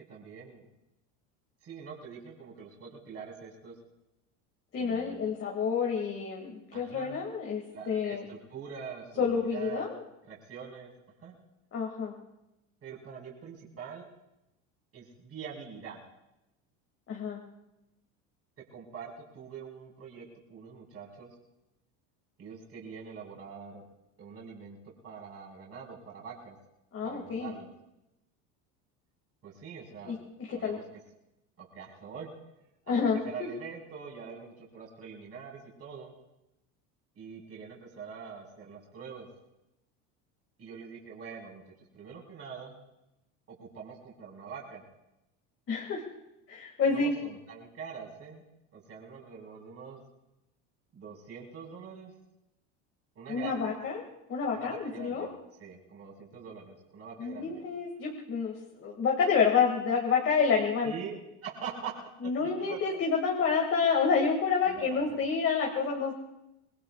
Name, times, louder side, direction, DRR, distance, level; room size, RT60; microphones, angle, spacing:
voice 1, 0.1-0.7 1.6-3.8 4.8-5.3 6.7-7.2 7.7-9.9 10.3-10.9 11.2-11.4 12.8-14.1 14.9-16.0 18.7-21.3 22.4-23.8 24.2-26.6 27.0-27.7 29.4-30.2 30.5-30.8 31.6-32.3 32.9-36.1 37.2-39.3 40.6-41.6 41.9-42.8 43.5-44.8 46.8-48.4 48.7-50.0 50.9-52.1 53.2-53.7 54.5-55.3 55.6-57.6 60.8-61.1 61.4-61.9 62.4-63.0 64.7-65.2, right 6 dB, 40° right, -3 dB, 5.3 m, -44 dB
voice 2, 4.7-8.2 9.2-9.9 11.7-12.1 17.1-17.4 26.9-27.5 30.1-30.2 30.6-30.8 32.9-33.5 45.7-46.0 46.5-47.1 53.3-54.0 54.3-55.3 57.2-60.9 62.2-66.1, left 5 dB, 35° left, 0 dB, 2.2 m, -28 dB
26.5 x 21.0 x 2.4 m, 0.91 s
supercardioid pair, 120°, 37 cm